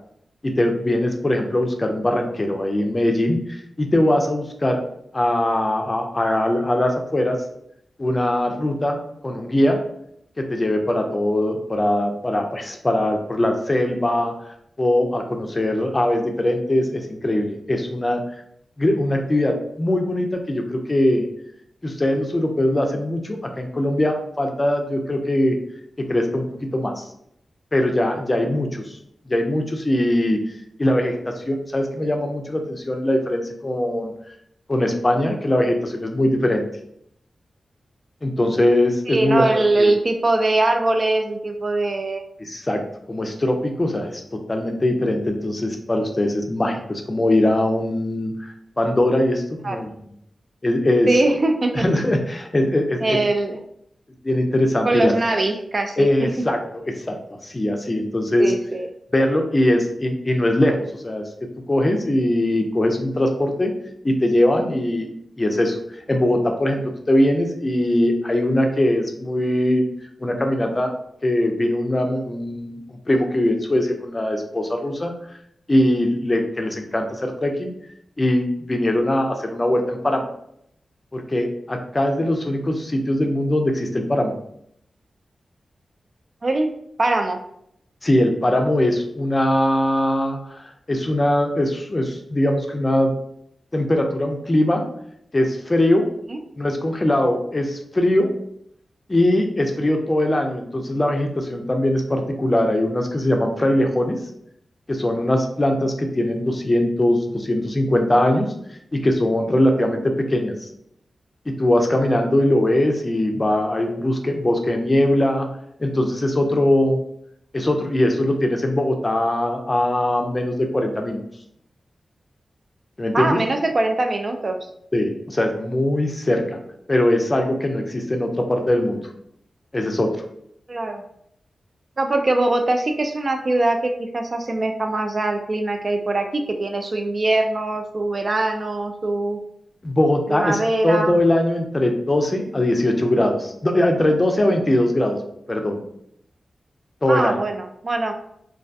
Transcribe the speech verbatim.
y te vienes, por ejemplo, a buscar un barranquero ahí en Medellín y te vas a buscar a, a, a, a las afueras una ruta con un guía que te lleve para todo, para, para, pues, para por la selva o a conocer aves diferentes. Es increíble, es una, una actividad muy bonita que yo creo que ustedes los europeos la hacen mucho. Acá en Colombia falta, yo creo que, que crezca un poquito más, pero ya, ya hay muchos, ya hay muchos y, y la vegetación, ¿sabes qué me llama mucho la atención? La diferencia con, con España, que la vegetación es muy diferente. Entonces... Sí, ¿no? El, el tipo de árboles, el tipo de... Exacto, como es trópico, o sea, es totalmente diferente, entonces para ustedes es mágico, es como ir a un Pandora y esto, claro. es, es, sí. es, es, es, el... es bien interesante. Con los navis, casi. Exacto, exacto, así, así, entonces sí, sí. verlo y, es, y, y no es lejos, o sea, es que tú coges y coges un transporte y te llevan y, y es eso. En Bogotá, por ejemplo, tú te vienes y hay una que es muy, una caminata que vino una, un, un primo que vive en Suecia con la esposa rusa y le, que les encanta hacer trekking y vinieron a hacer una vuelta en páramo, porque acá es de los únicos sitios del mundo donde existe el páramo. ¿El páramo? Sí, el páramo es una, es una, es, es digamos que una temperatura, un clima que es frío, no es congelado, es frío y es frío todo el año, entonces la vegetación también es particular. Hay unas que se llaman frailejones, que son unas plantas que tienen doscientos, doscientos cincuenta años y que son relativamente pequeñas. Y tú vas caminando y lo ves y va, hay un bosque, bosque de niebla, entonces es otro, es otro, y eso lo tienes en Bogotá a menos de cuarenta minutos. Ah, menos de cuarenta minutos. Sí, o sea, es muy cerca, pero es algo que no existe en otra parte del mundo. Ese es otro. Claro. No, porque Bogotá sí que es una ciudad que quizás se asemeja más al clima que hay por aquí, que tiene su invierno, su verano, su... Bogotá es todo el año entre doce a dieciocho grados, entre doce a veintidós grados, perdón. Todo ah, el año. bueno, bueno.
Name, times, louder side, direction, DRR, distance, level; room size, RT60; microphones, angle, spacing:
voice 1, 0.4-4.8 5.1-7.4 8.0-9.8 10.5-18.2 18.8-21.3 21.8-25.6 26.1-26.4 26.7-27.1 27.7-29.0 29.3-30.4 30.8-34.1 34.7-36.6 38.2-39.4 39.8-39.9 42.4-42.8 43.1-44.2 44.5-49.9 50.6-51.2 51.7-53.2 54.2-55.4 56.0-57.2 57.4-58.5 59.1-61.2 61.7-63.7 64.0-65.1 65.4-65.8 66.1-69.9 70.2-70.9 71.2-75.4 75.7-77.7 78.2-80.3 81.1-84.3 88.0-93.1 93.7-94.8 95.3-96.1 96.6-98.3 99.1-104.2 104.9-110.7 111.6-115.5 115.8-117.0 117.5-121.2 123.0-123.4 124.9-126.6 126.9-129.0 129.7-130.1 139.8-145.2 145.5-145.8 147.0-147.4, left 1 dB, 30° left, 3 dB, 0.4 m, -21 dB
voice 2, 39.1-42.2 49.6-49.8 51.1-51.8 53.0-53.6 54.8-56.1 58.4-58.9 86.4-86.7 87.0-87.4 96.3-96.4 123.1-124.7 130.7-131.0 132.0-139.4 140.3-141.2 147.1-148.1, right 2 dB, 50° right, 5 dB, 0.3 m, -22 dB
2.3 x 2.2 x 2.5 m, 0.73 s
cardioid pair, 60°, 0 cm